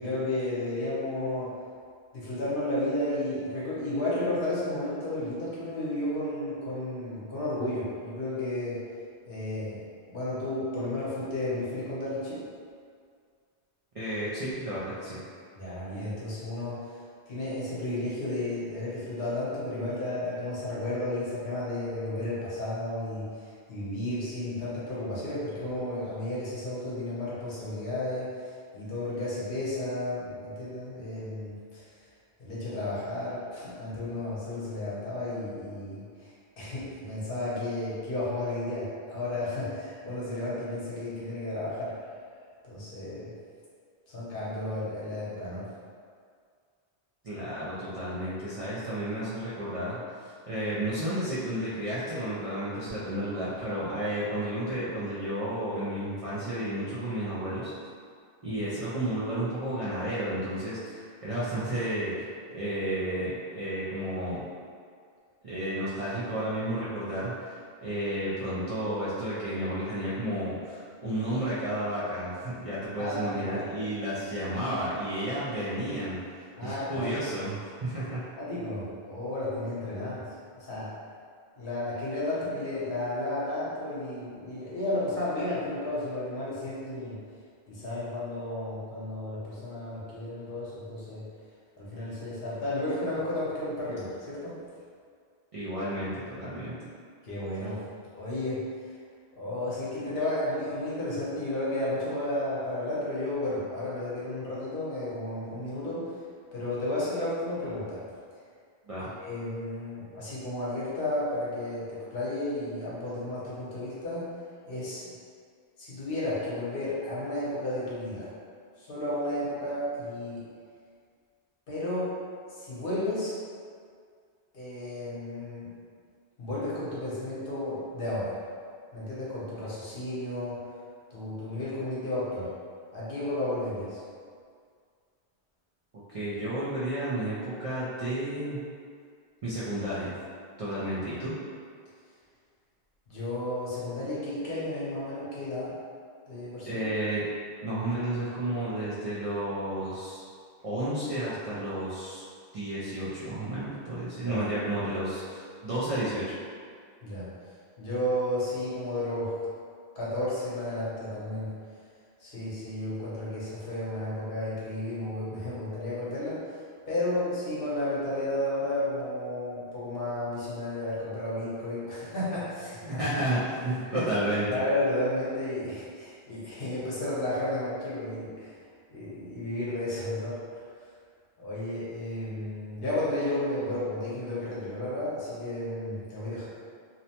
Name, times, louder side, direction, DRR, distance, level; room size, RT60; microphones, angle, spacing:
voice 1, 0.0-1.5 2.1-8.8 9.2-9.8 10.1-12.5 15.6-17.0 17.3-31.8 32.4-41.9 42.6-43.3 44.1-45.6 58.4-58.6 73.0-73.6 76.6-77.1 78.4-80.2 80.5-80.9 81.6-87.2 87.7-91.2 91.8-94.6 97.2-97.8 98.1-98.6 99.4-106.1 106.5-108.0 109.2-114.2 114.7-115.1 115.8-118.3 118.8-120.4 121.7-122.1 122.5-123.4 124.5-125.7 126.4-128.4 128.9-130.6 131.1-132.5 132.9-134.0 143.1-145.7 146.3-146.8 154.3-154.4 157.0-157.3 157.8-159.4 159.9-161.5 162.2-173.0 173.9-174.1 174.5-178.5 178.9-180.6 181.4-186.5, left 1 dB, 60° left, -8 dB, 0.9 m, -32 dB
voice 2, 13.9-15.2 47.2-57.7 58.4-64.4 65.4-78.2 95.5-96.9 108.9-109.1 136.1-138.6 139.4-140.1 140.6-141.3 146.6-147.3 147.6-150.2 150.6-152.2 152.5-156.3 172.8-174.5, right 1 dB, 50° right, -11 dB, 0.4 m, -32 dB
2.7 x 2.1 x 2.8 m, 2.1 s
omnidirectional pair, 1.1 m